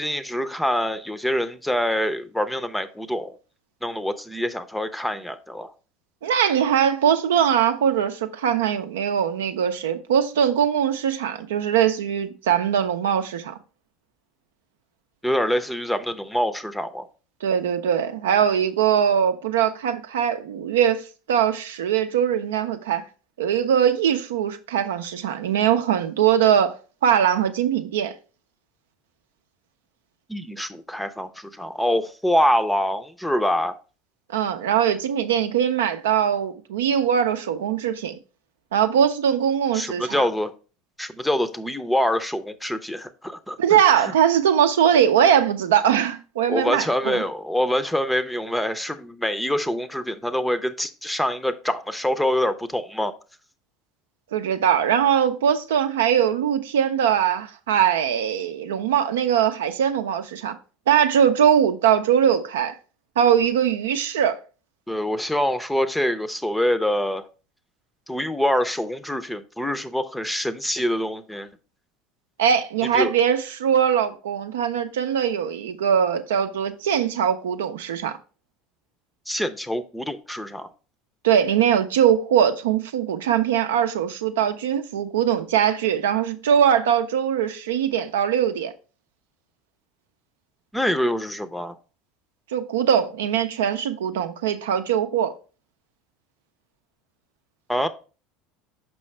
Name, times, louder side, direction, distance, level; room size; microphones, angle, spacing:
voice 1, 0.0-3.4 3.8-5.7 15.2-17.1 30.3-33.7 39.7-40.5 41.0-43.8 46.5-53.1 64.9-67.3 68.1-71.5 72.9-73.1 79.3-80.7 90.7-91.8 97.7-97.9, left 1 dB, 5° left, 0.6 m, -25 dB
voice 2, 6.2-13.6 17.4-23.0 23.4-28.1 34.3-38.2 38.7-40.2 43.6-47.2 54.3-60.6 60.9-62.7 63.2-64.4 72.4-78.2 81.2-88.7 92.5-95.3, right 9 dB, 75° right, 0.6 m, -21 dB
6.2 x 5.5 x 3.2 m
figure-of-eight pair, 70°, 0 cm